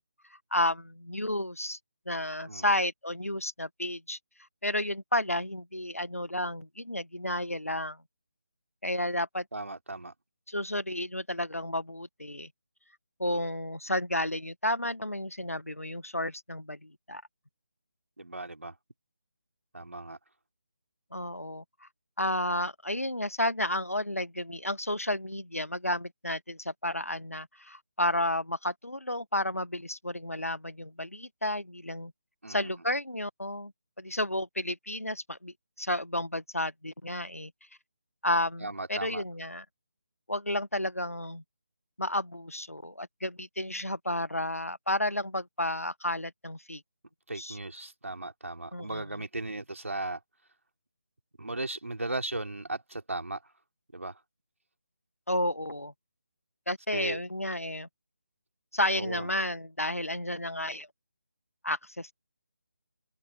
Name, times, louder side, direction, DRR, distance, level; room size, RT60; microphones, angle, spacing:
voice 1, 0.3-1.8 2.0-4.2 4.6-8.0 8.8-9.4 10.5-12.5 13.2-17.2 21.1-21.9 22.2-32.1 32.5-33.7 34.0-37.5 38.2-39.6 40.3-41.4 42.0-46.8 47.3-47.6 48.7-49.0 55.3-55.9 56.7-57.9 58.7-60.9 61.6-62.1, left 1 dB, 85° left, 1.6 m, -32 dB
voice 2, 9.5-10.1 13.3-13.5 18.2-18.7 19.7-20.2 32.4-32.8 38.6-39.2 47.3-50.2 51.4-53.4 53.9-54.2 56.9-57.2 58.9-59.3, right 2 dB, 70° right, 3.2 m, -37 dB
open air
figure-of-eight pair, 150°, 8 cm